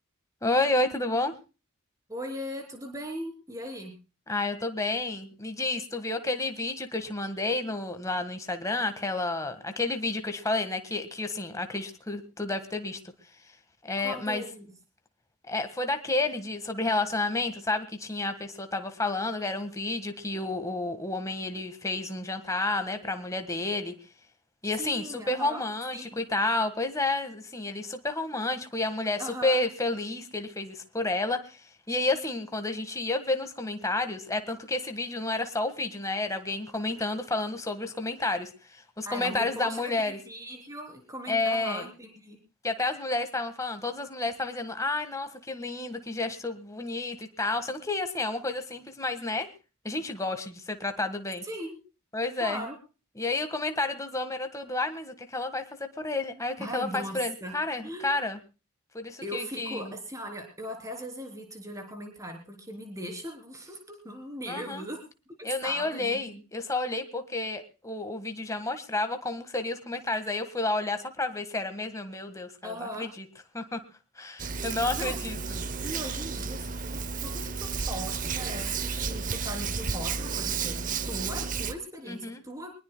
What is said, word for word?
Oi, oi, tudo bom? Oiê, tudo bem? E aí? Ah, eu tô bem. Me diz, tu viu aquele vídeo que eu te mandei no, lá no Instagram? Aquela, aquele vídeo que eu te falei, né? Que, que assim, acredito que tu deve ter visto. É, Qual mas deles? é, foi daquele de, sobre relacionamento, sabe? Que tinha a pessoa tava falando, que era um vídeo que o, o, o homem ele fez um jantar, né, pra mulher dele. E assim, Sim, super aham, romântico e vi. tal. Pois é, assim, ele super romântico e a mulher super Aham. feliz que ele fez isso por ela. E aí, assim, quando a gente ia ver nos comentários, é tanto que esse vídeo não era só o vídeo, né? Era alguém comentando, falando sobre os comentários. Os Ah, alguém comentários das postou aquele mulheres. vídeo e comentou. Aham, É, entendi. que até as mulheres estavam falando, todas as mulheres estavam dizendo, ai, nossa, que lindo, que gesto bonito e tal. Sendo que, assim, é uma coisa simples, mas, né? A gente gosta de ser tratado bem. Sim, Pois é. claro. E aí o comentário dos homens era tudo, ai, mas o que é que ela vai fazer por ele? Ai, o que é que Ai, ela faz por ele? nossa. Cara, cara, por isso Eu que, fico que... assim, olha, eu até às vezes evito de olhar comentário, porque me deixa Aham. nervos, Eu nem sabe? olhei, eu só olhei porque o, o vídeo já mostrava como seriam os comentários. Aí eu fui lá olhar só pra ver se era mesmo. Eu, meu Deus, cara, eu não Aham. acredito. Eu não Não, acredito. e hoje em dia, assim, tudo, tudo que tu posta é, se, se torna, se tu posta uma coisa que é tua, tua experiência, Uhum. tua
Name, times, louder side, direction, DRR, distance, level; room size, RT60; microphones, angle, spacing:
voice 1, 0.4-1.3 4.3-13.0 13.8-14.4 15.5-23.9 24.6-40.2 41.3-41.9 42.6-49.5 49.8-51.4 52.1-52.6 53.1-58.4 58.9-59.9 64.5-64.8 65.4-73.2 73.5-73.8 74.2-75.4 82.0-82.4, left 2 dB, 15° left, 7 dB, 1.6 m, -30 dB
voice 2, 2.1-3.9 14.0-14.7 24.8-25.6 25.9-26.0 29.2-29.6 39.1-42.4 51.4-51.8 52.4-52.8 56.6-57.5 57.8-58.2 59.2-65.0 65.4-66.4 72.6-73.1 74.9-75.2 75.8-82.7, equal, 15° right, 3 dB, 3.5 m, -39 dB
Hands, 74.4-81.7, right 5 dB, 35° right, 0.8 m, -32 dB
23.5 x 20.0 x 2.3 m, 0.33 s
head